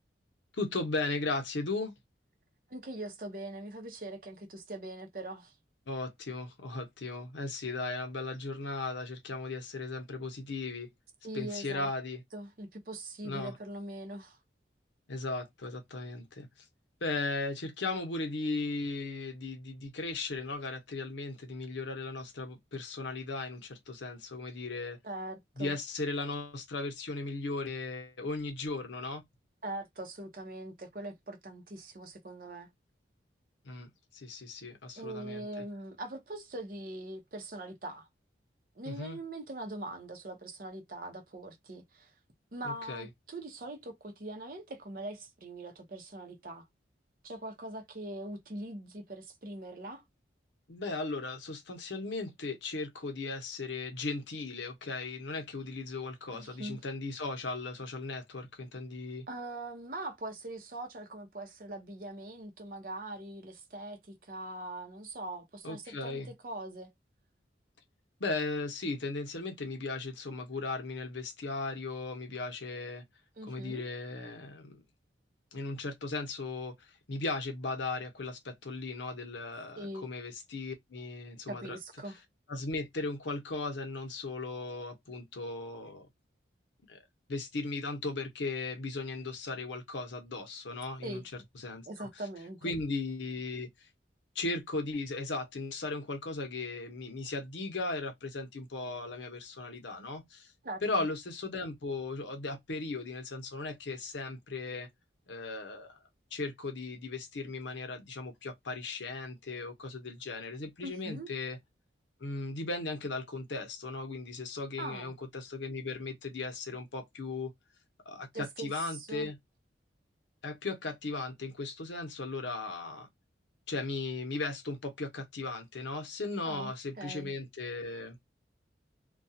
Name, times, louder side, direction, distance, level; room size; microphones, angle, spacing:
voice 1, 0.6-1.9 5.9-10.9 11.3-12.2 13.2-13.5 15.1-16.5 17.0-25.0 25.6-29.2 33.6-35.6 38.8-39.2 42.6-43.1 50.7-59.2 65.6-66.3 68.2-73.0 73.5-74.8 75.5-81.8 82.5-86.1 86.9-87.0 87.3-92.1 92.6-93.9 94.3-100.5 100.8-104.9 105.3-106.0 106.3-111.6 112.2-117.5 118.1-119.4 120.4-123.1 123.7-128.2, left 3 dB, 80° left, 0.8 m, -37 dB
voice 2, 2.7-5.5 11.2-11.9 12.3-14.4 25.0-25.8 29.6-32.7 35.0-38.1 38.8-42.1 42.5-46.7 47.2-50.0 56.3-56.8 59.3-66.9 73.4-73.8 79.8-80.0 81.5-82.2 91.0-91.2 91.9-92.7 100.6-100.8 110.8-111.3 114.8-115.1 118.3-119.3 126.4-126.7 127.0-127.3, right 1 dB, 50° right, 0.7 m, -42 dB
2.3 x 2.3 x 2.6 m
head